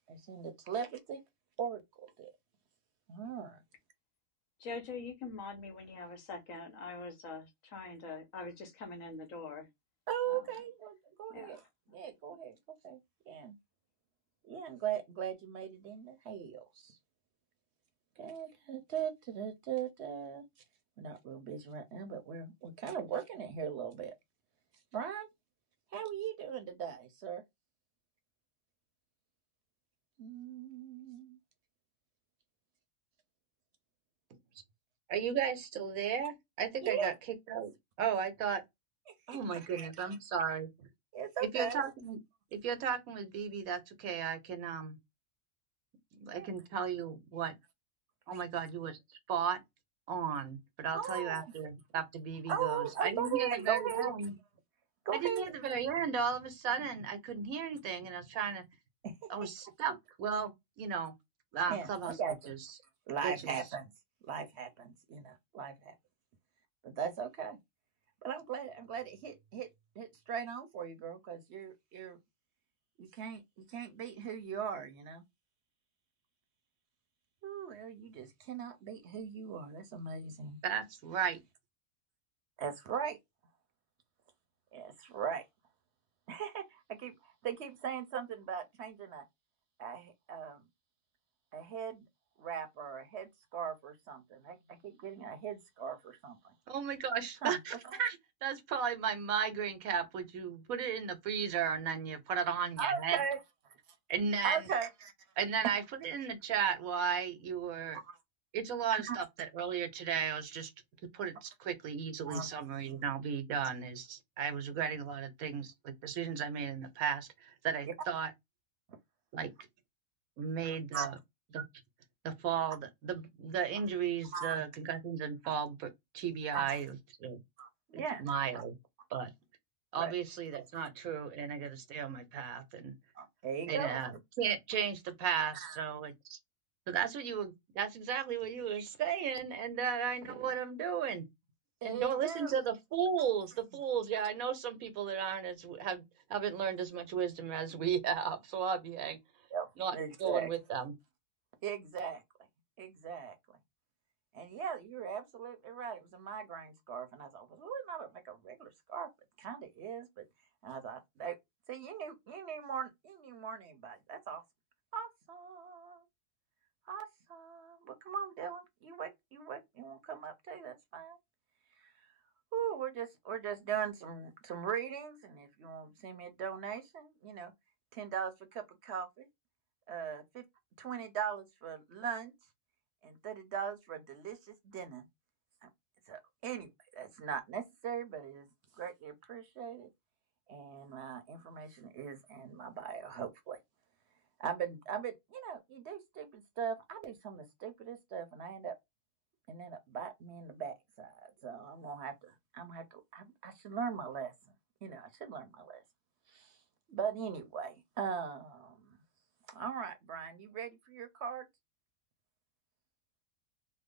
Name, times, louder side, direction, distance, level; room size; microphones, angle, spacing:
voice 1, 0.1-1.2 1.6-2.3 3.1-3.6 10.1-11.6 11.9-12.5 12.8-13.0 13.3-13.6 14.5-17.0 18.2-20.5 21.0-24.1 24.9-25.3 25.9-27.4 30.2-31.4 36.8-37.1 39.1-40.2 41.1-41.8 46.3-46.5 48.3-48.4 50.9-51.5 52.5-54.1 55.1-55.5 59.0-59.5 59.8-59.9 61.7-62.4 63.1-63.9 64.3-65.9 66.8-67.6 68.2-69.7 70.0-72.2 73.0-75.2 77.4-80.6 82.6-83.2 84.7-85.4 86.3-89.2 89.8-90.6 91.5-92.1 92.4-96.5 97.4-97.6 102.8-103.4 104.4-105.1 107.9-108.2 108.9-109.2 112.2-112.5 120.9-121.1 124.3-124.6 126.5-126.8 127.6-128.6 130.0-130.1 130.7-130.9 133.1-134.1 135.6-135.8 141.8-142.6 149.5-150.5 151.6-152.2 152.8-153.4 154.3-159.1 159.4-160.3 160.6-161.4 161.7-164.4 164.9-166.0 166.9-171.2 172.5-177.5 177.9-179.3 179.9-180.4 180.8-182.3 183.0-185.1 185.6-185.7 186.1-188.5 188.8-189.9 190.5-193.6 194.4-198.8 199.5-204.3 204.8-205.8 206.3-206.5 206.9-209.0 209.5-211.5, right 8 dB, 60° right, 0.8 m, -40 dB
voice 2, 4.6-9.7 10.3-10.4 11.3-11.6, left 3 dB, 75° left, 1.3 m, -44 dB
voice 3, 35.1-37.1 37.5-37.7 38.0-38.6 39.3-40.9 41.5-42.2 42.5-45.0 46.2-47.6 48.3-49.0 49.3-49.6 50.1-54.3 55.1-58.6 59.3-59.9 60.2-60.5 60.8-61.1 61.5-62.1 62.5-62.6 63.2-63.6 80.6-81.4 96.7-103.2 104.1-104.7 105.4-108.0 108.5-110.7 111.1-118.3 119.3-119.5 120.4-121.1 121.5-121.6 122.2-125.9 126.1-127.4 127.9-128.7 129.1-129.3 129.9-132.9 133.7-136.4 136.9-141.3 141.8-146.0 146.3-149.2 149.8-150.9, right 7 dB, 90° right, 1.2 m, -35 dB
3.3 x 2.0 x 3.6 m
omnidirectional pair, 1.4 m